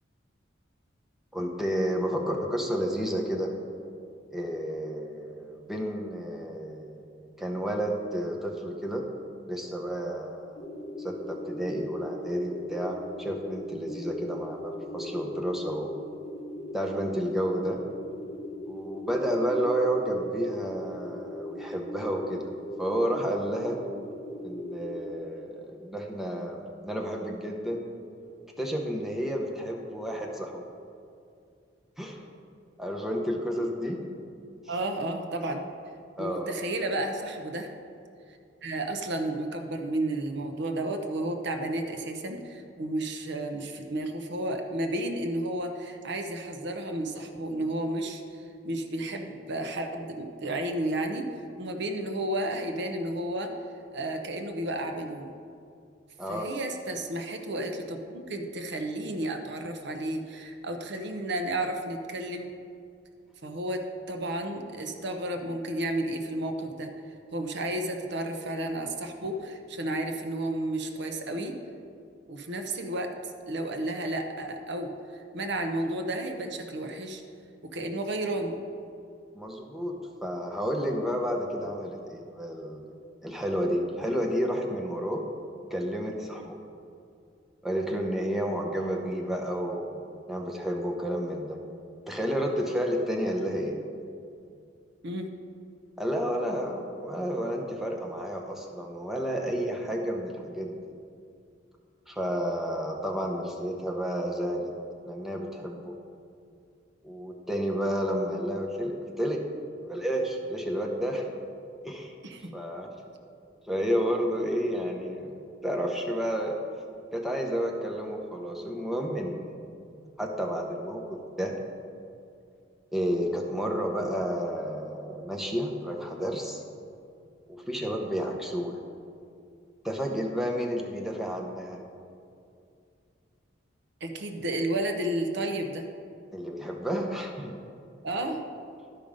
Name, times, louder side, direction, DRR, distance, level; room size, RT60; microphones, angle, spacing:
voice 1, 1.3-3.5 4.3-9.0 9.5-10.6 11.0-16.0 16.7-17.8 18.7-23.8 24.4-27.9 28.6-30.6 32.0-32.2 32.8-34.0 36.2-36.5 56.2-56.5 79.3-82.9 83.2-85.3 85.6-86.6 87.6-91.6 92.1-93.8 96.0-100.9 102.1-104.7 105.0-106.0 107.0-109.4 109.8-111.3 111.8-112.1 112.5-112.9 113.7-115.3 115.6-116.6 117.1-119.8 120.2-121.5 122.9-126.6 127.5-128.8 129.8-131.8 136.3-137.6, equal, ahead, 0 dB, 0.9 m, -31 dB
sound 1, 10.5-25.1, left 1 dB, 35° left, 0.7 m, -39 dB
voice 2, 34.7-35.6 36.2-37.7 38.6-51.3 51.6-53.5 53.9-55.3 56.3-62.5 63.4-66.9 67.3-71.5 72.3-77.2 77.7-78.6 95.0-95.3 112.2-112.5 134.0-135.9 138.0-138.4, right 1 dB, 65° right, 5 dB, 0.8 m, -32 dB
12.0 x 5.3 x 5.1 m, 2.4 s
head